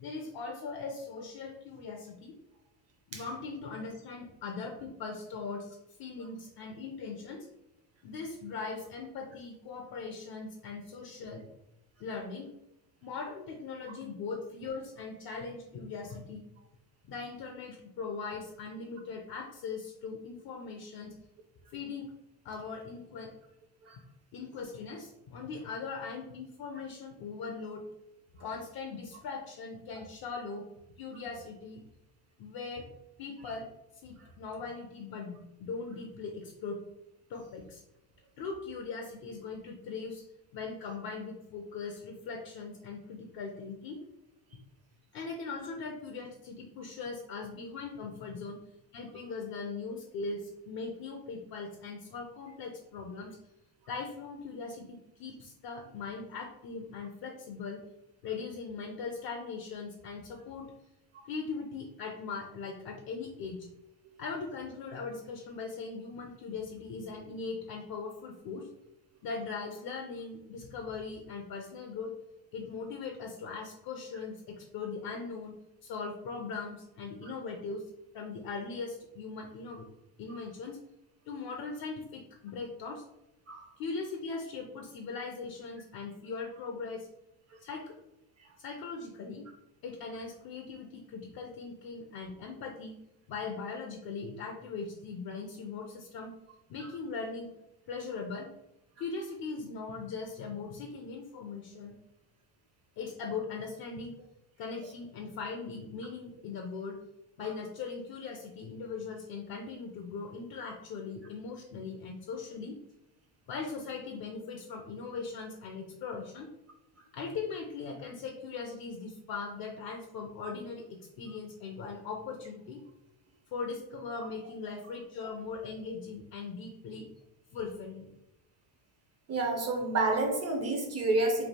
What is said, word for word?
There is also a social curiosity, wanting to understand other people's thoughts, feelings, and intentions. This drives empathy, cooperations, and social learning. Modern technology both fuels and challenges curiosity. The internet provides unlimited access to information, feeding our inqu- inquisitiveness. On the other hand, information overload, constant distraction can shallow curiosity, where people seek novelty but don't deeply explore topics. True curiosity is going to thrive when combined with focus, reflections, and critical thinking. And I can also tell curiosity pushes us behind comfort zone, helping us learn new skills, make new peoples, and solve complex problems. Lifelong curiosity keeps the mind active and flexible, reducing mental stagnations and support creativity at ma- like at any age. I want to conclude our discussion by saying human curiosity is an innate and powerful force that drives learning, discovery, and personal growth. It motivates us to ask questions, explore the unknown, solve problems, and innovatives from the earliest human inno- inventions to modern scientific breakthroughs. Curiosity has shaped civilizations and fueled progress. Psych- Psychologically, it enhances creativity, critical thinking, and empathy, while biologically, it activates the brain's reward system, making learning pleasurable. Curiosity is not just about seeking information, it's about understanding, connecting, and finding meaning in the world. By nurturing curiosity, individuals can continue to grow intellectually, emotionally, and socially, while society benefits from innovations and exploration. Ultimately, I can say curiosity is the spark that transforms ordinary experience into an opportunity for discover, making life richer, more engaging, and deeply fulfilling. Yeah, so balancing these curiosity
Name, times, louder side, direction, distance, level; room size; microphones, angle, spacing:
voice 1, 0.0-2.4 3.1-7.5 8.0-11.4 12.0-12.5 13.0-16.4 17.1-21.1 21.7-22.1 22.4-23.3 24.3-27.9 28.4-30.7 31.0-31.8 32.4-32.9 33.2-33.7 34.0-36.8 37.3-37.8 38.4-40.2 40.5-44.0 45.1-48.6 48.9-53.4 53.9-57.8 58.2-60.7 61.3-63.7 64.2-68.7 69.2-72.1 72.5-75.5 75.8-79.9 80.2-80.8 81.3-83.0 83.8-87.1 87.6-88.0 88.6-89.4 89.8-93.0 93.3-96.3 96.7-97.5 97.9-98.5 99.0-101.9 103.0-104.1 104.6-107.0 107.4-112.7 113.5-116.5 117.1-120.8 121.2-122.8 123.5-127.1 127.5-128.1, left 4 dB, 55° left, 0.7 m, -40 dB
voice 2, 129.3-131.5, right 2 dB, 35° right, 0.6 m, -30 dB
3.3 x 2.4 x 4.2 m
cardioid pair, 135°, 45 cm